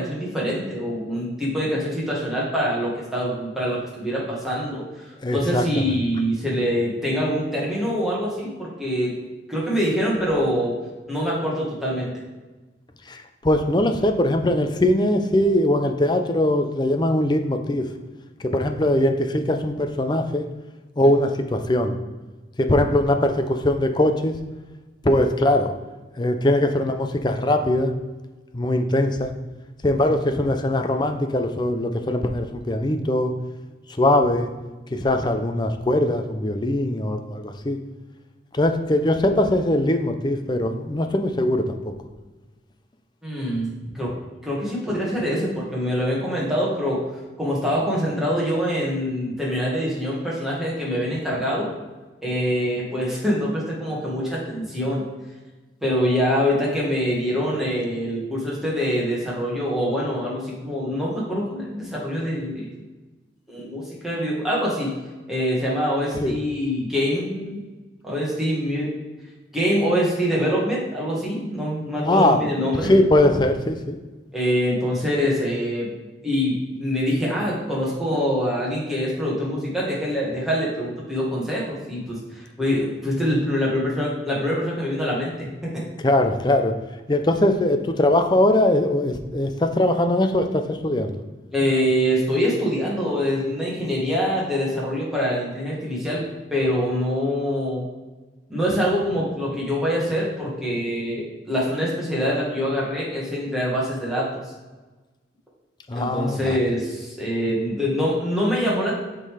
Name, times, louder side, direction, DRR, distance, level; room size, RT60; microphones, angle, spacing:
voice 1, 0.0-9.1 9.5-10.8 11.1-12.1 43.2-44.1 44.4-47.0 47.4-51.7 52.2-55.0 55.8-62.7 63.5-64.9 65.3-67.6 68.0-68.9 69.5-72.9 74.3-75.9 76.2-85.8 91.5-96.2 96.5-97.8 98.5-104.3 105.9-108.9, equal, ahead, -6 dB, 1.8 m, -24 dB
voice 2, 5.2-6.0 13.1-17.9 18.4-20.4 21.0-22.0 22.6-24.3 25.0-25.7 26.2-27.9 28.5-29.3 29.8-33.3 34.0-34.5 34.9-37.8 38.5-41.9 66.2-66.4 72.0-74.0 86.0-86.7 87.1-91.1 105.9-106.6, left 1 dB, 20° left, 6 dB, 0.5 m, -21 dB
6.6 x 3.8 x 4.9 m, 1.2 s
head